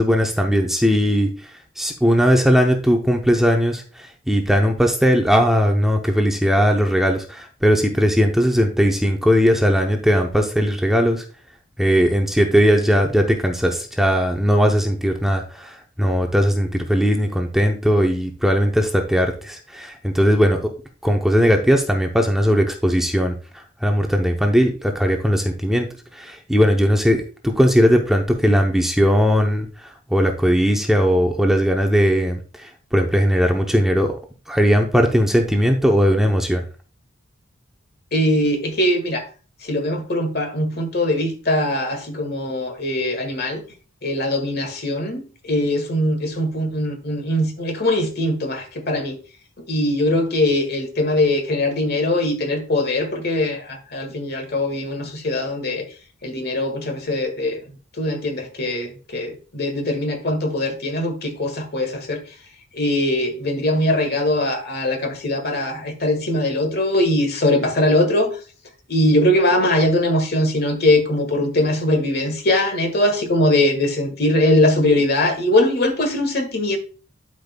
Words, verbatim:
buenas también. Si, si una vez al año tú cumples años y te dan un pastel, ah, no, qué felicidad, los regalos. Pero si trescientos sesenta y cinco días al año te dan pastel y regalos, eh, en siete días ya, ya te cansaste, ya no vas a sentir nada, no te vas a sentir feliz ni contento y probablemente hasta te hartes. Entonces, bueno, con cosas negativas también pasa una sobreexposición a la mortandad infantil, acabaría con los sentimientos. Y bueno, yo no sé, ¿tú consideras de pronto que la ambición o la codicia o, o las ganas de, por ejemplo, de generar mucho dinero harían parte de un sentimiento o de una emoción? Eh, es que, mira, si lo vemos por un, pa- un punto de vista así como eh, animal, eh, la dominación eh, es un, es un punto, un- un ins- es como un instinto más que para mí. Y yo creo que el tema de generar dinero y tener poder, porque a- al fin y al cabo vivimos en una sociedad donde el dinero muchas veces, eh, tú entiendes que, que de- determina cuánto poder tienes o qué cosas puedes hacer, eh, vendría muy arraigado a, a la capacidad para estar encima del otro y sobrepasar al otro. Y yo creo que va más allá de una emoción, sino que como por un tema de supervivencia neto, así como de, de sentir eh, la superioridad. Y bueno, igual puede ser un sentimiento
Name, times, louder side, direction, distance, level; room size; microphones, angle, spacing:
voice 1, 0.0-11.2 11.8-20.7 21.0-25.9 26.1-34.2 34.5-36.6, equal, ahead, 0.6 m, -18 dB
voice 2, 38.1-39.2 39.6-43.6 44.0-49.2 49.6-55.9 56.2-57.6 58.0-62.2 62.7-68.4 68.9-76.8, left 1 dB, 50° left, 1.6 m, -21 dB
12.0 x 5.2 x 2.2 m
head